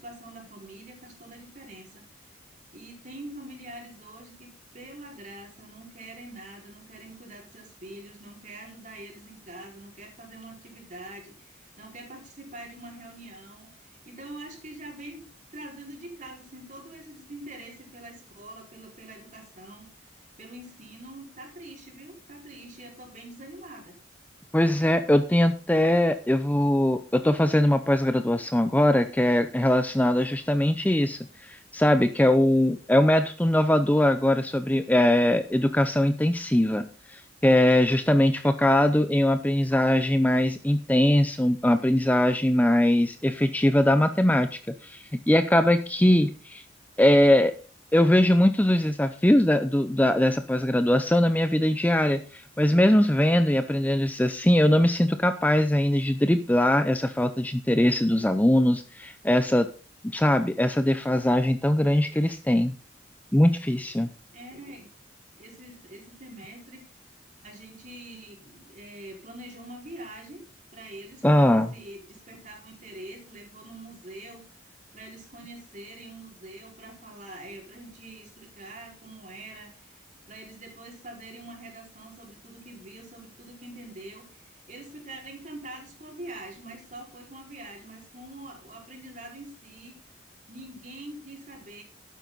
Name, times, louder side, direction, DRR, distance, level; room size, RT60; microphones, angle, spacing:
voice 1, 0.0-2.0 2.7-15.2 15.5-19.9 20.4-24.0 53.4-53.7 64.3-64.9 65.4-66.9 67.4-70.4 70.7-74.5 74.9-90.0 90.5-91.8, right 1 dB, 40° right, 0 dB, 4.8 m, -44 dB
voice 2, 24.5-46.6 47.0-47.5 47.9-59.7 60.1-62.7 63.3-64.1 71.2-71.7, left 1 dB, 10° left, 9 dB, 0.6 m, -21 dB
12.0 x 9.3 x 4.0 m, 0.38 s
head